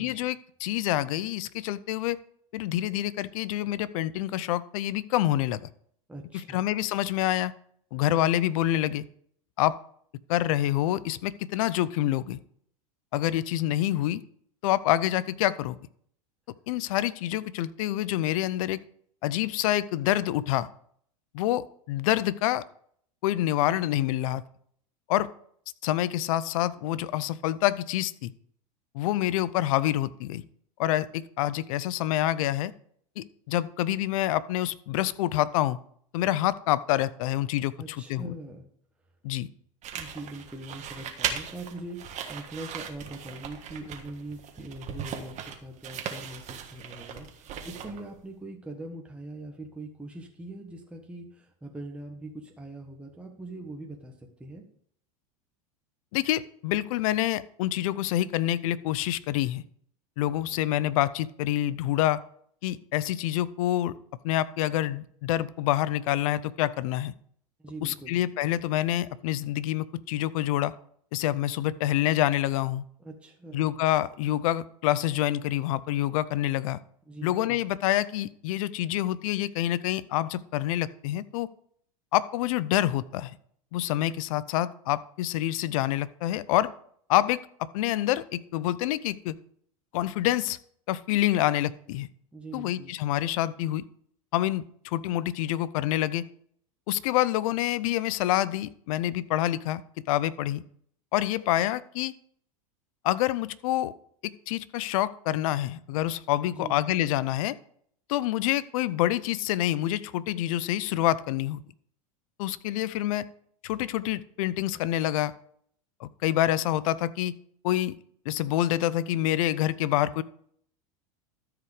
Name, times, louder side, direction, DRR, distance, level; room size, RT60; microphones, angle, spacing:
voice 1, 0.0-2.2 2.5-5.6 6.5-7.5 7.9-9.0 9.6-9.8 10.3-12.4 13.1-14.2 14.6-15.8 16.7-18.8 19.2-20.7 21.3-22.6 23.2-24.4 25.1-25.3 25.8-28.3 28.9-30.4 30.8-32.7 33.2-35.8 36.1-38.3 39.2-39.5 56.1-59.6 60.2-62.2 62.6-64.0 64.2-67.1 67.8-70.7 71.1-72.8 73.5-76.8 77.2-81.5 82.1-83.4 83.7-86.7 87.1-89.4 89.9-90.6 90.9-92.1 92.5-93.8 94.3-96.2 96.9-100.6 101.1-102.1 103.0-103.9 104.2-107.6 108.1-111.6 112.4-113.3 113.6-115.3 116.0-117.3 117.6-117.9 118.3-120.2, left 14 dB, 70° left, 18 dB, 0.6 m, -27 dB
voice 2, 6.1-6.6 37.8-38.7 39.9-54.6 67.6-68.2 73.0-73.8 77.1-77.6 92.3-92.9 106.5-106.8, right 2 dB, 5° right, 1 dB, 1.2 m, -42 dB
sound 1, 39.8-48.2, right 8 dB, 40° right, 1.5 m, -38 dB
13.5 x 4.9 x 4.9 m, 0.64 s
hypercardioid pair, 110°, 19 cm